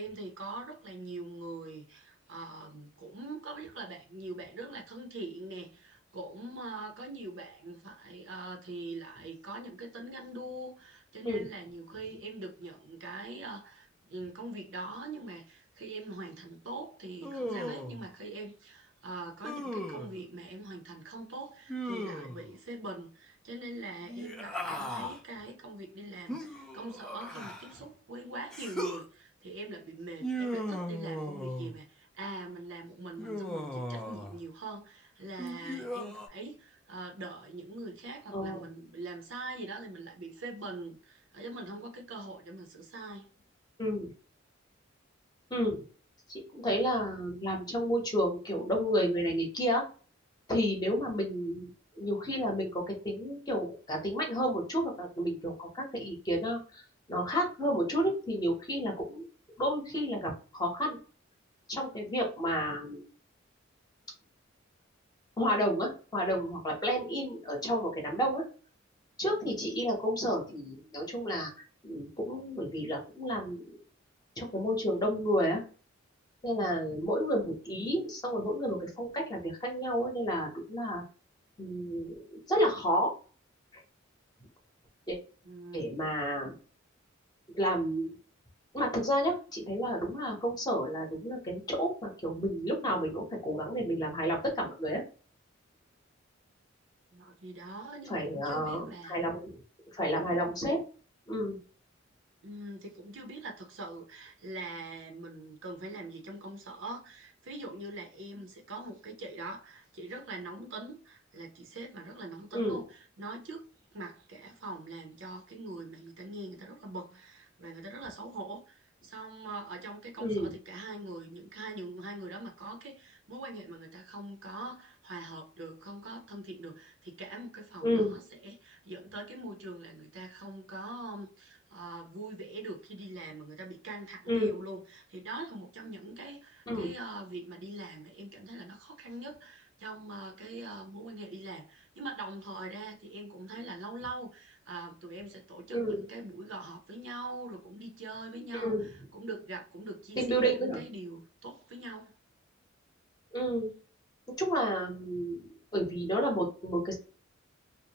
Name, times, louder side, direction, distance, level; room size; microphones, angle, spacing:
voice 1, 0.0-43.3 76.5-76.8 85.4-86.0 97.1-99.2 102.4-152.1, right 2 dB, 70° right, 0.7 m, -43 dB
Human voice, 17.2-18.0 19.4-20.1 21.7-22.5 24.1-25.2 26.3-27.8 28.5-29.0 30.2-31.8 33.2-34.4 35.4-36.3, equal, 5° left, 0.4 m, -37 dB
voice 2, 38.3-38.6 43.8-44.1 45.5-45.8 46.3-49.8 50.5-56.8 57.1-59.3 59.6-61.0 61.7-63.0 65.4-68.4 69.2-71.5 71.8-73.8 74.4-75.6 76.4-81.0 81.6-83.1 83.7-83.8 85.1-85.2 85.7-86.6 87.5-88.1 88.7-95.0 98.1-99.5 99.9-100.8 101.3-101.6 112.5-112.8 120.2-120.5 127.8-128.1 134.3-134.5 136.7-136.9 145.7-146.0 148.5-148.9 150.2-150.8 153.3-153.7 154.3-157.0, equal, 20° left, 0.9 m, -31 dB
2.6 x 2.1 x 2.8 m
head